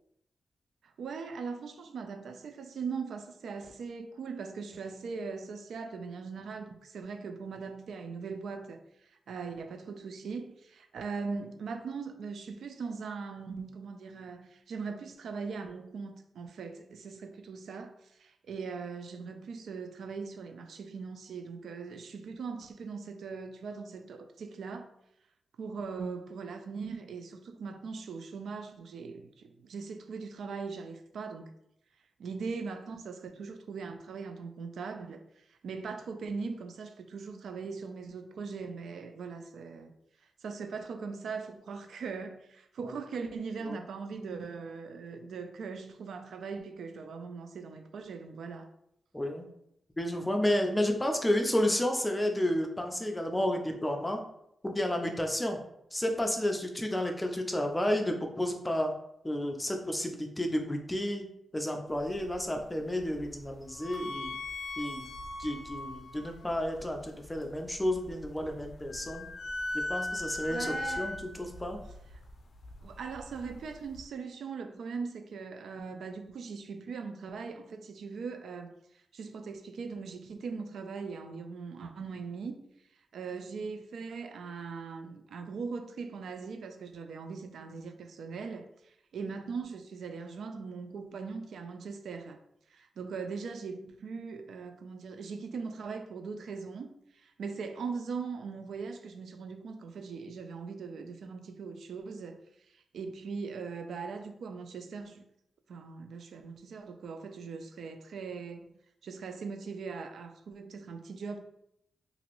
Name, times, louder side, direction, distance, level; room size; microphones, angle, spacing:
voice 1, 0.8-24.9 25.6-31.5 32.2-39.9 40.4-48.7 70.5-71.1 72.8-82.6 83.1-92.4 92.7-102.4 102.7-105.2 105.7-108.7 109.0-111.4, right 5 dB, 85° right, 0.3 m, -40 dB
voice 2, 49.1-49.5 50.0-54.2 54.6-55.6 55.9-58.9 59.2-61.3 61.5-64.3 64.8-65.1 65.4-69.3 69.7-71.8, left 1 dB, 10° left, 0.5 m, -31 dB
sound 1, 61.9-74.1, left 2 dB, 70° left, 0.4 m, -40 dB
2.9 x 2.5 x 2.9 m
wide cardioid pair, 105°, 0 cm